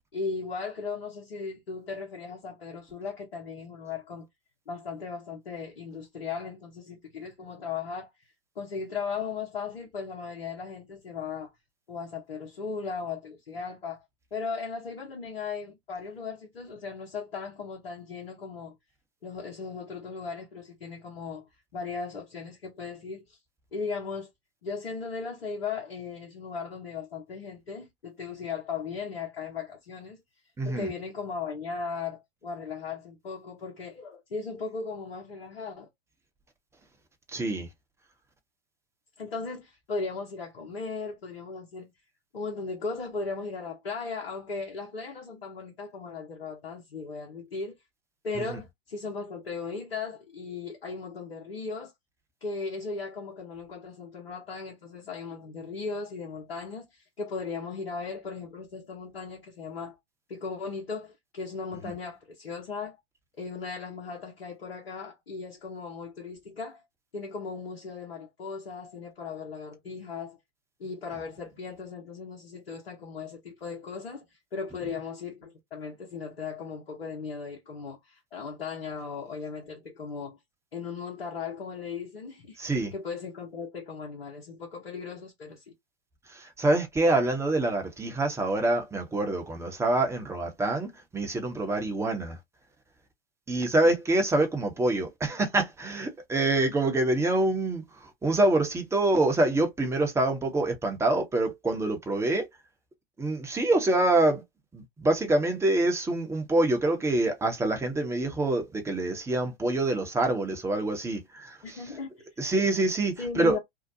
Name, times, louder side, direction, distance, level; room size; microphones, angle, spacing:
voice 1, 0.1-4.3 4.7-8.1 8.5-11.5 11.9-14.0 14.3-18.8 19.2-23.4 23.7-24.3 24.6-30.2 30.6-35.9 39.2-41.9 42.3-47.8 48.2-51.9 52.4-60.0 60.3-63.0 63.4-66.8 67.1-70.4 70.8-74.2 74.5-80.4 80.7-82.6 82.9-85.6 111.6-112.3 113.2-113.6, left 4 dB, 75° left, 1.0 m, -37 dB
voice 2, 30.6-30.9 37.3-37.7 48.4-48.6 82.6-82.9 86.3-92.4 93.5-102.5 103.2-104.4 104.7-111.8 112.4-113.6, right 2 dB, 10° right, 0.7 m, -26 dB
2.7 x 2.0 x 2.6 m
figure-of-eight pair, 95°, 30 cm